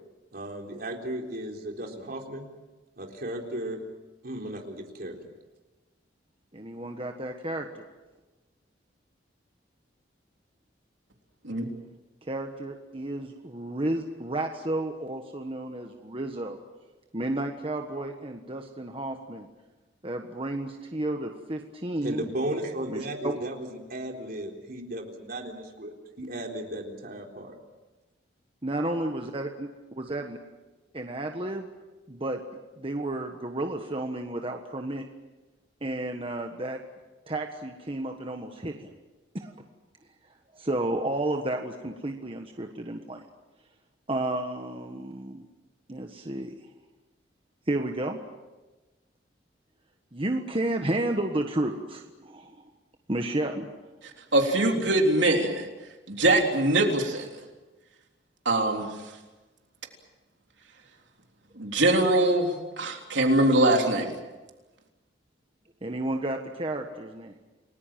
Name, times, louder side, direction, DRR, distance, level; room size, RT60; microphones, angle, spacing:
voice 1, 0.3-2.5 3.0-3.8 4.2-5.1 22.0-27.5, right 1 dB, 55° right, 1 dB, 3.9 m, -35 dB
voice 2, 6.5-7.7 12.2-16.6 17.1-19.5 20.0-22.2 22.9-23.4 28.6-29.7 30.0-30.4 30.9-31.7 32.1-32.4 32.8-35.0 35.8-36.8 37.3-38.9 39.3-39.5 40.5-43.2 44.1-45.4 45.9-46.6 47.7-48.2 50.1-52.6 53.1-53.7 65.8-67.3, right 1 dB, 30° right, 4 dB, 1.4 m, -32 dB
voice 3, 54.3-55.7 56.1-57.3 58.5-58.9 61.6-64.1, right 1 dB, 75° right, 2 dB, 3.5 m, -23 dB
29.5 x 19.5 x 7.6 m, 1.2 s
head